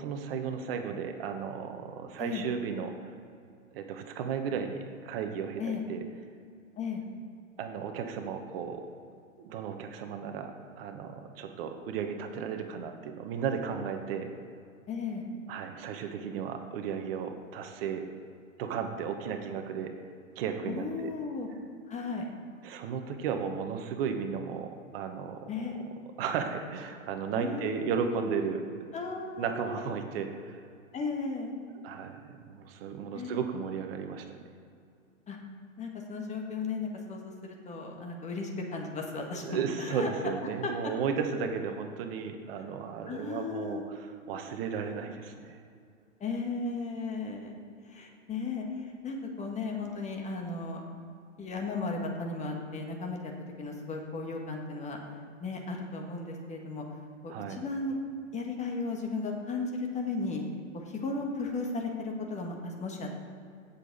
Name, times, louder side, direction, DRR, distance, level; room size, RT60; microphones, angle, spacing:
voice 1, 0.0-2.9 3.7-6.0 7.6-8.8 9.4-14.3 15.5-18.0 18.6-19.9 20.4-21.1 22.6-25.7 26.2-28.6 29.4-30.6 31.8-32.2 32.5-34.2 39.5-45.6 57.3-57.6, right 6 dB, 45° right, 6 dB, 1.2 m, -34 dB
voice 2, 14.9-15.2 20.6-21.5 21.9-22.3 25.5-25.9 27.3-28.4 28.9-29.9 30.9-31.5 33.1-33.4 35.3-35.4 35.8-40.3 40.6-40.9 43.1-43.8 46.2-47.5 47.8-50.8 51.4-53.3 53.6-55.0 55.4-56.8 57.2-58.0 58.3-60.4 60.7-63.1, left 3 dB, 15° left, 1 dB, 1.5 m, -35 dB
16.0 x 7.1 x 4.1 m, 2.4 s
hypercardioid pair, 120°, 39 cm